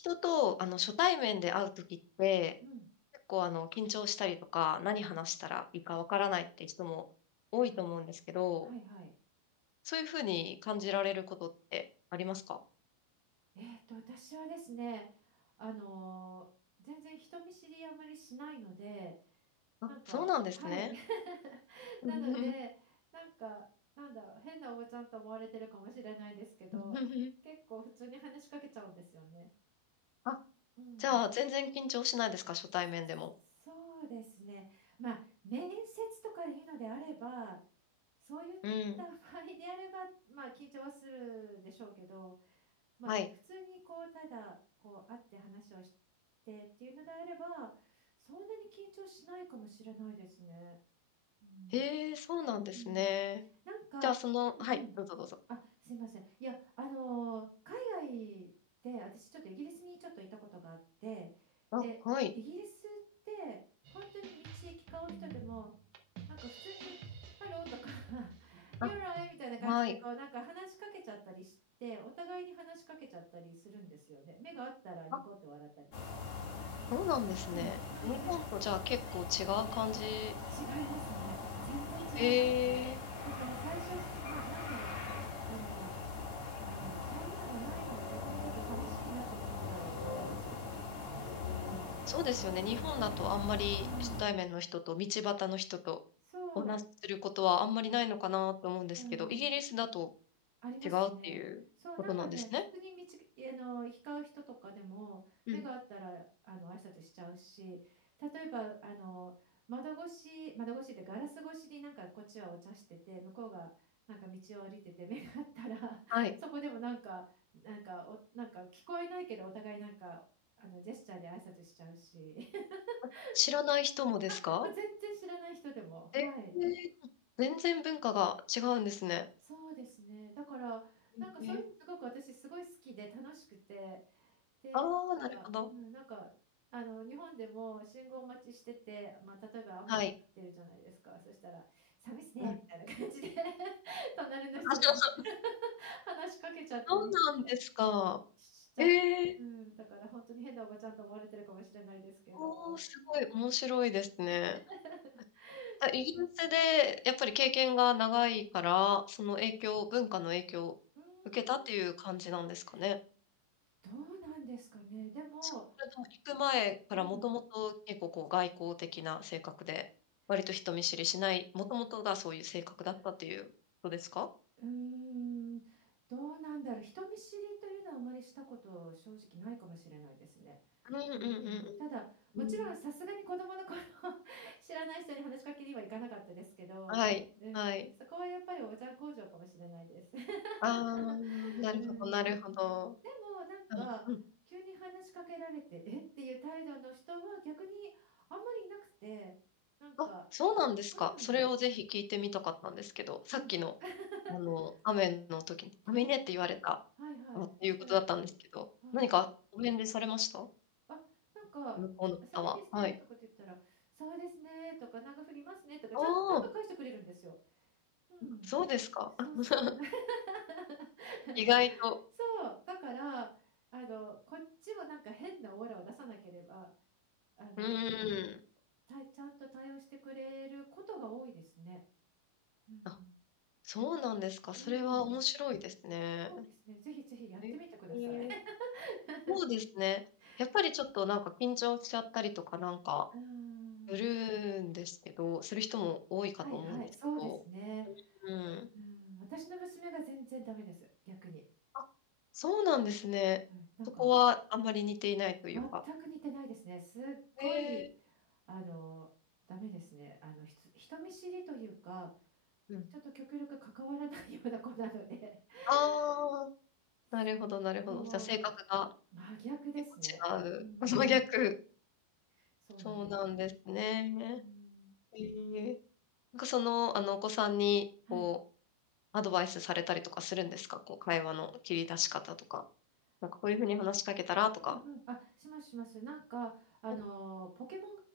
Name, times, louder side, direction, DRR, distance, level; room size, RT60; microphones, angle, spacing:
voice 1, 0.0-1.7 2.2-2.5 3.3-7.0 7.5-8.7 9.9-11.8 12.1-12.6 19.8-20.9 22.0-22.5 26.7-27.3 30.3-30.4 31.0-33.3 38.6-39.0 43.1-43.3 51.7-53.4 54.0-55.3 61.7-62.3 68.8-68.9 69.6-69.9 76.9-80.3 82.2-83.0 91.7-91.8 92.1-96.0 96.6-100.1 100.8-101.6 102.1-102.6 105.5-105.6 116.1-116.3 123.4-124.7 126.1-126.3 126.5-126.9 127.4-129.2 131.2-131.6 134.7-135.7 139.9-140.1 142.4-142.6 144.6-145.1 146.9-148.2 148.8-149.3 152.3-154.6 155.8-160.7 161.3-163.0 165.4-165.5 166.0-169.8 170.3-173.5 173.8-174.3 180.9-181.8 182.4-182.6 186.9-187.2 187.5-187.9 190.6-192.9 193.7-194.2 200.0-203.7 204.3-206.8 207.4-208.7 208.9-209.3 209.5-210.5 211.8-212.9 215.9-216.4 218.5-219.7 221.4-221.9 227.6-228.4 232.9-233.0 233.7-236.5 237.4-237.5 237.9-238.3 239.3-240.0 240.4-243.0 243.9-246.8 247.2-247.4 247.9-248.0 248.2-248.7 251.8-251.9 252.4-253.4 254.0-255.8 257.4-257.8 262.7-262.9 265.7-266.5 267.1-268.9 270.0-271.5 272.8-274.4 275.1-275.8 276.3-277.8 278.1-278.4 279.1-282.6 283.2-284.8, left 11 dB, 85° left, 10 dB, 3.2 m, -34 dB
voice 2, 8.6-9.1 13.6-15.0 15.6-16.5 16.8-19.1 19.8-20.2 20.5-22.7 23.1-23.6 24.0-27.0 27.5-29.5 30.8-31.2 33.6-36.1 36.3-37.6 38.2-38.6 39.0-42.6 43.0-43.1 43.5-44.5 44.8-45.9 46.5-47.7 48.2-50.8 51.4-51.8 52.7-53.2 53.7-54.1 54.5-54.9 55.5-58.5 58.8-61.3 61.8-62.0 62.3-63.0 63.3-63.6 63.9-65.7 66.3-67.0 67.4-71.5 71.8-75.8 76.1-76.3 77.4-78.2 80.5-81.4 81.6-82.8 83.2-85.2 85.5-86.0 86.7-90.8 91.5-92.0 93.8-94.4 96.3-96.8 99.0-99.5 100.6-101.4 101.8-103.0 103.4-105.2 105.5-109.3 109.7-113.7 114.1-117.2 117.5-120.2 120.6-123.4 124.3-126.5 129.5-134.4 134.6-134.8 135.2-136.3 136.7-140.0 140.4-145.0 145.2-147.1 147.4-147.5 148.4-148.9 149.4-152.8 154.3-155.0 155.3-155.8 156.2-156.3 161.0-161.7 162.6-162.8 163.8-165.6 166.9-167.3 172.9-173.1 174.6-180.5 181.1-187.0 187.4-192.4 193.0-194.0 194.5-199.3 199.8-200.2 200.9-201.4 203.3-203.5 203.8-204.8 205.9-206.1 207.0-207.5 207.8-208.0 208.8-209.2 210.9-211.0 211.3-211.8 212.3-212.9 213.4-217.3 218.1-218.5 219.2-221.8 222.2-223.3 223.7-226.7 227.4-228.3 228.9-231.8 232.7-233.2 234.5-235.2 236.3-236.4 236.7-239.4 240.2-240.5 243.1-244.0 246.4-247.9 248.7-250.7 251.1-251.4 253.5-254.1 255.5-257.8 258.5-259.1 259.5-262.1 262.9-266.0 267.9-268.5 269.1-270.2 270.6-271.0 272.4-273.1 274.3-274.9 278.1-278.3 284.6-288.0, right 5 dB, 65° right, 0 dB, 2.7 m, -46 dB
sound 1, 63.9-69.3, right 6 dB, 85° right, 3.3 m, -49 dB
sound 2, 75.9-94.2, left 4 dB, 50° left, 1.8 m, -41 dB
9.3 x 7.3 x 2.3 m, 0.38 s
omnidirectional pair, 5.5 m